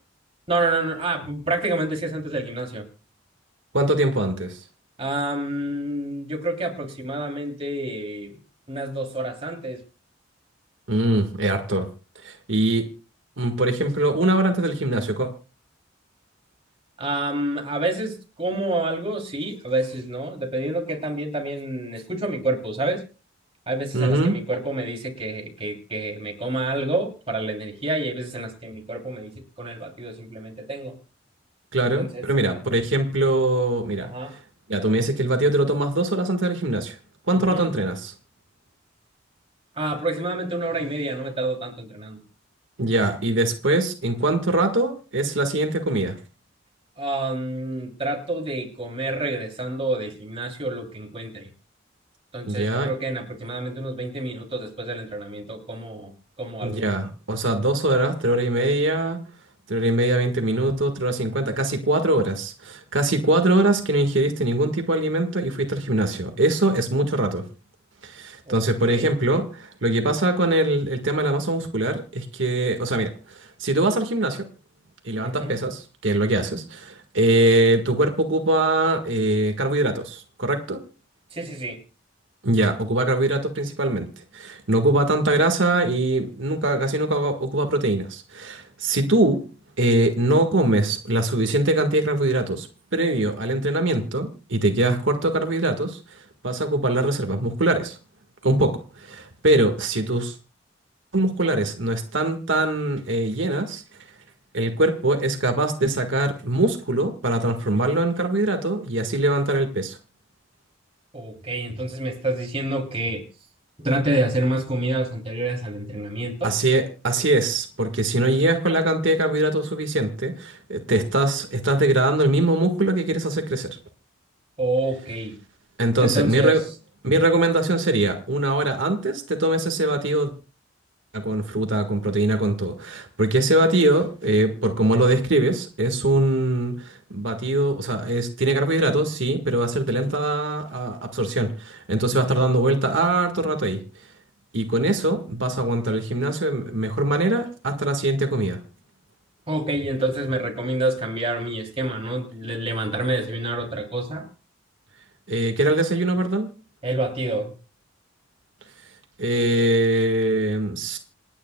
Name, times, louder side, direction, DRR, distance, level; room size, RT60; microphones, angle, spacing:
voice 1, 0.5-2.9 5.0-8.4 8.7-9.8 17.0-23.0 23.7-31.0 32.0-32.6 34.1-34.3 37.3-37.7 39.8-42.2 47.0-51.5 52.3-56.1 56.4-56.9 68.5-69.1 75.2-75.6 81.3-81.8 111.1-113.2 113.8-116.5 124.6-125.4 126.0-126.6 149.5-154.3 156.8-157.5, right 2 dB, 30° right, 2 dB, 3.2 m, -28 dB
voice 2, 3.7-4.6 10.9-11.9 12.2-12.9 13.4-15.3 23.9-24.4 31.7-34.1 34.7-37.0 37.3-38.1 42.8-46.2 52.5-52.9 56.6-59.3 59.7-67.4 68.0-74.5 75.1-80.8 82.4-89.5 89.8-96.2 96.4-98.0 98.4-100.3 101.1-103.8 104.5-110.0 116.4-123.8 125.8-126.6 127.0-130.3 131.1-143.8 144.5-148.6 155.3-156.5 159.2-161.0, right 1 dB, 85° right, 5 dB, 1.7 m, -22 dB
28.0 x 9.9 x 2.3 m, 0.33 s
head